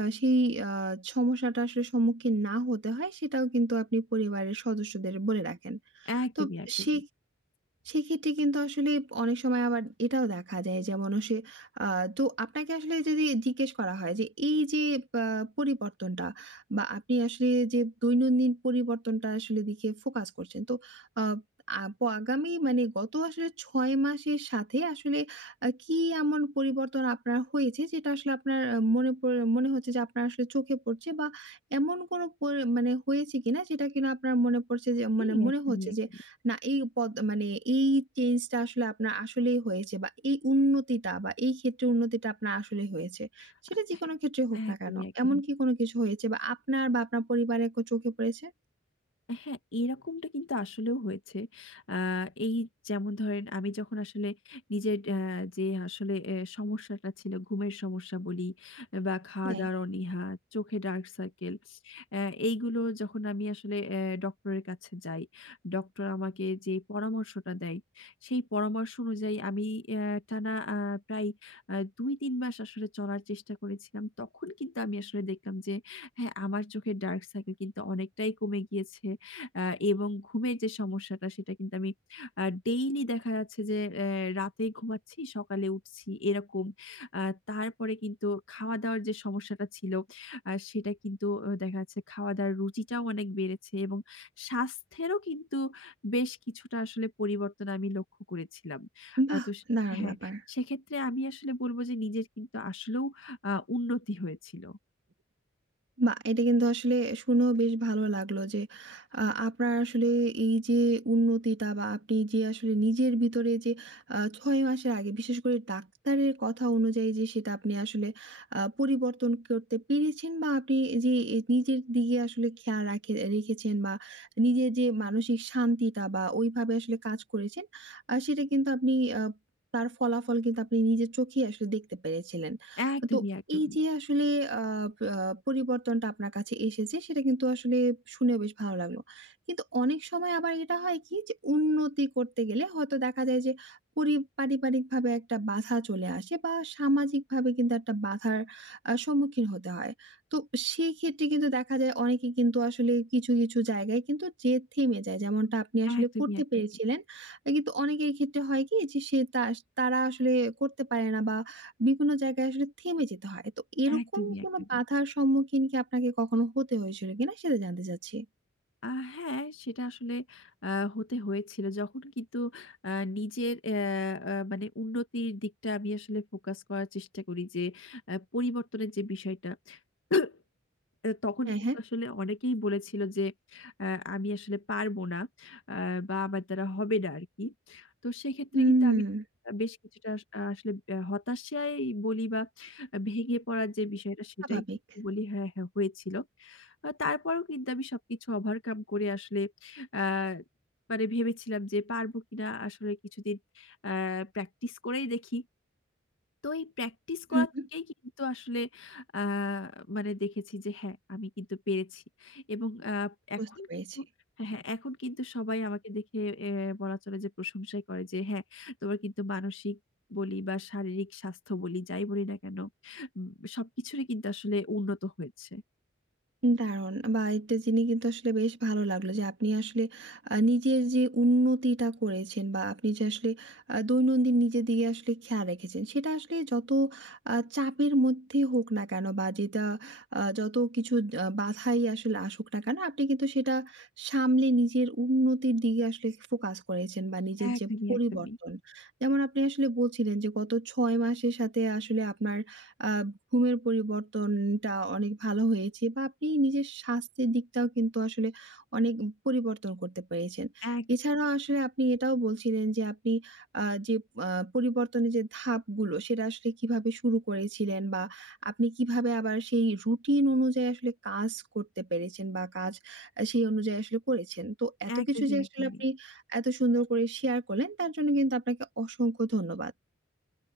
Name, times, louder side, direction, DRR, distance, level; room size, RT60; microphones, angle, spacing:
voice 1, 0.0-5.8 6.4-7.1 7.9-21.4 21.7-48.5 59.4-59.7 99.2-100.4 106.0-129.3 129.7-132.8 133.1-133.2 133.5-163.4 163.7-168.3 181.5-181.8 188.5-189.2 194.5-194.8 207.3-207.5 213.4-214.0 226.4-279.7, right 2 dB, 65° right, 1.8 m, -29 dB
voice 2, 6.1-7.0 35.2-35.9 44.6-45.4 49.3-99.6 99.9-100.2 100.5-104.8 132.8-133.8 155.9-156.4 163.9-164.4 168.8-179.8 180.1-180.4 181.0-189.0 189.5-189.8 190.0-194.6 195.0-200.4 200.9-203.0 203.2-205.4 206.4-207.9 208.2-213.7 214.0-214.1 214.4-219.8 220.1-225.6 247.4-248.4 260.6-260.9 274.9-275.8, left 2 dB, 85° left, 1.7 m, -33 dB
open air
head